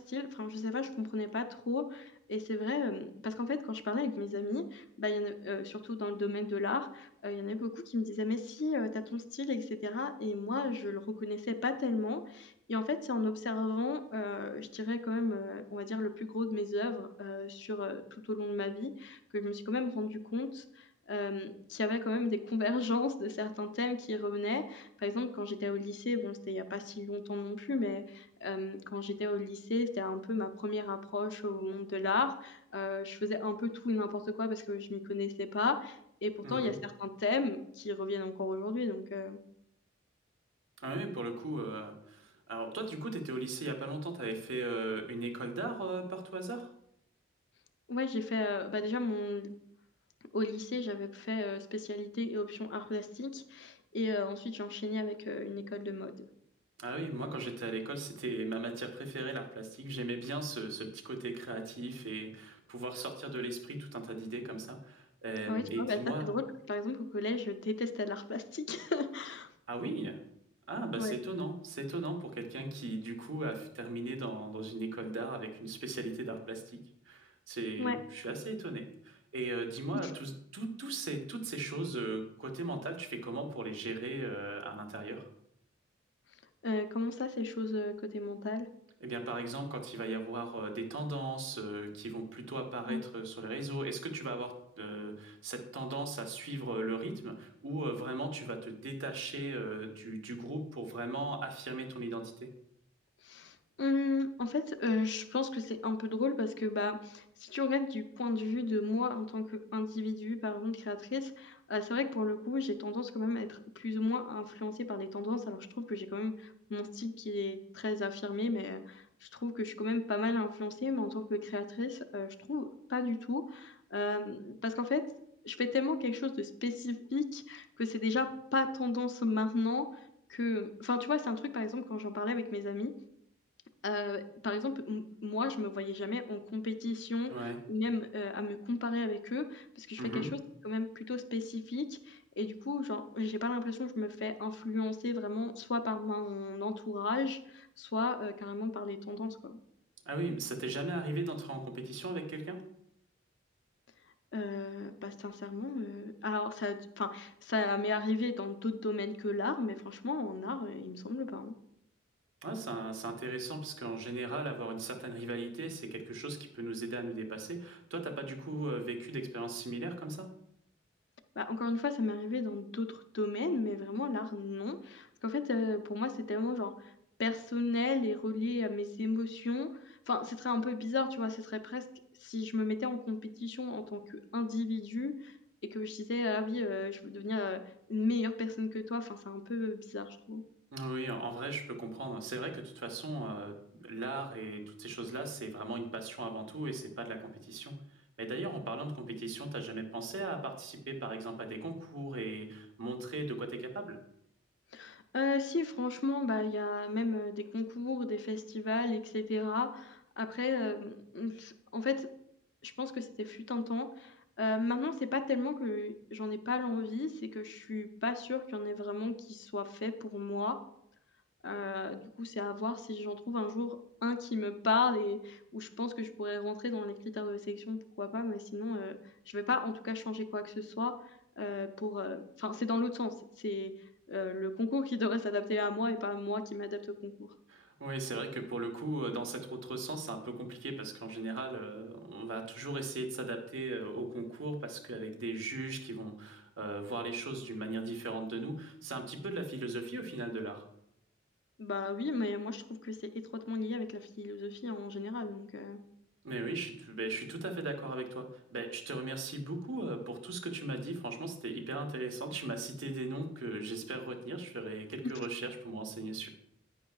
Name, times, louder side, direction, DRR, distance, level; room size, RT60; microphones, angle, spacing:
voice 1, 0.0-18.0 18.3-39.4 47.9-49.5 50.3-56.2 65.5-69.5 71.0-71.1 77.8-78.0 86.6-88.7 92.9-93.0 103.2-125.0 125.4-129.9 130.3-132.9 133.8-140.4 140.6-149.6 154.3-161.5 171.4-176.7 177.2-181.8 182.2-185.3 185.7-187.6 187.9-190.4 204.7-212.1 212.6-220.6 221.4-229.0 229.3-230.9 231.4-233.1 233.4-233.7 234.1-237.3 251.6-255.8, left 3 dB, 65° left, 9 dB, 0.6 m, -34 dB
voice 2, 36.4-36.8 40.8-46.7 56.8-66.3 69.7-70.2 70.7-76.8 77.1-85.2 89.0-102.5 137.3-137.6 140.0-140.3 150.0-152.6 162.4-170.3 190.7-197.8 198.2-204.0 237.5-250.7 256.2-266.3, right 2 dB, 90° right, 5 dB, 1.1 m, -38 dB
10.0 x 9.4 x 2.4 m, 0.74 s
head